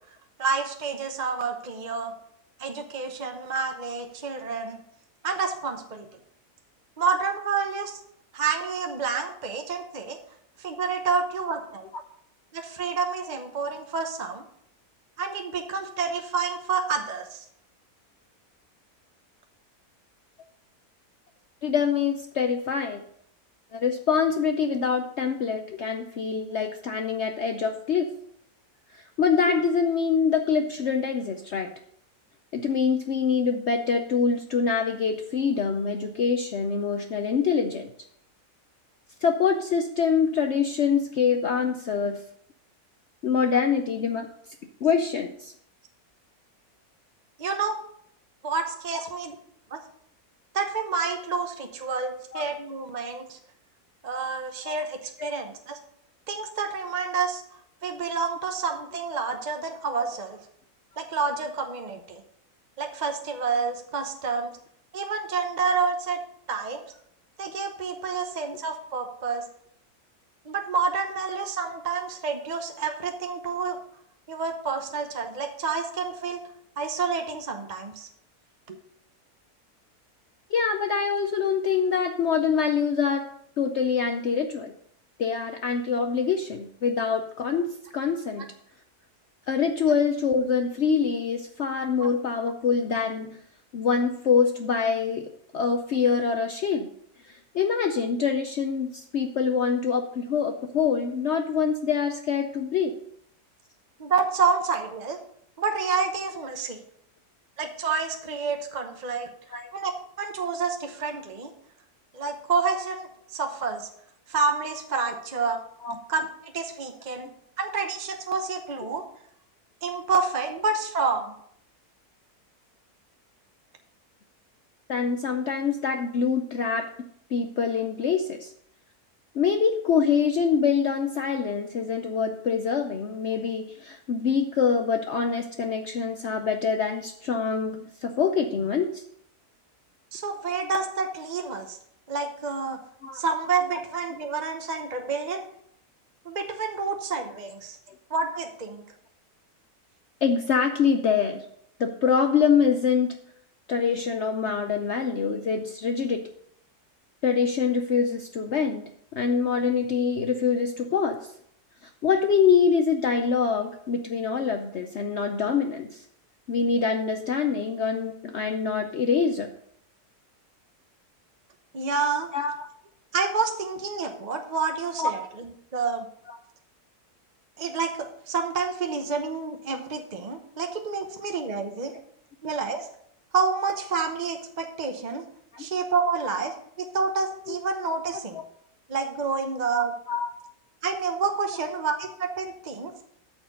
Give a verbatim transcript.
Life stages are clear: education, marriage, children, and responsibility. Modern world is hand you a blank page and say, figure it out yourself. That freedom is empowering for some and it becomes terrifying for others. Freedom is terrifying. Responsibility without template can feel like standing at the edge of cliff. But that doesn't mean the cliff shouldn't exist, right? It means we need better tools to navigate freedom, education, emotional intelligence. Support system traditions gave answers. Modernity demands questions. You know what scares me? That we might lose rituals, shared movements, uh, shared experiences, things that remind us we belong to something larger than ourselves, like larger community, like festivals, customs, even gender roles at times. They give people a sense of purpose. But modern values sometimes reduce everything to your personal choice. Like choice can feel isolating sometimes. Yeah, but I also don't think that modern values are totally anti ritual. They are anti obligation without cons- consent. A ritual chosen freely is far more powerful than one forced by a fear or a shame. Imagine traditions people want to upho- uphold not once they are scared to break. That sounds ideal, but reality is messy. Like choice creates conflict. When everyone chooses differently, like cohesion suffers, families fracture, communities weaken, and traditions was a glue, imperfect but strong. And sometimes that glue trapped people in places. Maybe cohesion built on silence isn't worth preserving. Maybe weaker but honest connections are better than strong, suffocating ones. So where does that leave us? Like uh, somewhere between reverence and rebellion, between roots and wings. What do you think? Exactly there. The problem isn't tradition or modern values, it's rigidity. Tradition refuses to bend, and modernity refuses to pause. What we need is a dialogue between all of this and not dominance. We need understanding and, and not erasure. Yeah, I was thinking about what you said. Like, uh, it like sometimes we listening everything like it makes me realize it realize how much family expectations shape our life without us even noticing. Like growing up, I never questioned why certain things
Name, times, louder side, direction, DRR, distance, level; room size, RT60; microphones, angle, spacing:
voice 1, 0.4-2.1 2.6-4.8 5.2-6.1 7.0-8.0 8.3-10.2 10.6-11.9 12.5-14.4 15.2-17.4 47.4-47.7 48.4-49.4 49.7-49.8 50.5-53.4 54.0-55.8 56.3-57.4 57.8-60.4 61.0-62.2 62.8-64.6 64.9-66.2 66.5-66.8 67.4-69.4 70.4-73.8 74.3-76.4 76.8-78.1 78.7-78.8 92.0-92.1 104.0-105.2 105.6-106.8 107.6-109.3 109.7-109.9 110.2-111.5 112.1-113.9 114.3-115.6 116.1-116.3 116.5-117.3 117.6-119.0 119.8-121.3 140.1-141.8 142.1-142.8 143.1-145.4 146.2-147.8 148.1-148.8 171.7-172.3 173.1-176.1 177.6-181.9 182.4-182.9 183.3-185.3 185.6-188.4 188.9-189.9 190.8-192.9, right 5 dB, 35° right, 5 dB, 0.9 m, -28 dB
voice 2, 21.6-23.0 23.7-28.1 28.9-31.7 32.5-37.9 39.2-42.2 43.2-44.3 44.8-45.5 52.3-52.5 54.6-54.7 55.2-55.3 80.5-83.2 83.6-84.7 85.2-87.7 87.9-88.4 89.5-93.4 93.7-95.3 95.5-96.9 97.3-102.9 109.5-109.7 115.8-116.0 124.9-126.9 127.3-128.5 129.3-139.0 143.0-143.2 150.2-151.5 151.8-153.2 153.7-156.2 157.2-161.3 161.8-166.0 166.5-169.5 172.3-172.7 175.0-175.1 176.3-176.4 185.5-185.7 187.5-187.6 188.3-188.4 190.1-190.3, left 6 dB, 60° left, 5 dB, 0.8 m, -25 dB
13.5 x 4.6 x 5.3 m, 0.68 s
omnidirectional pair, 1.6 m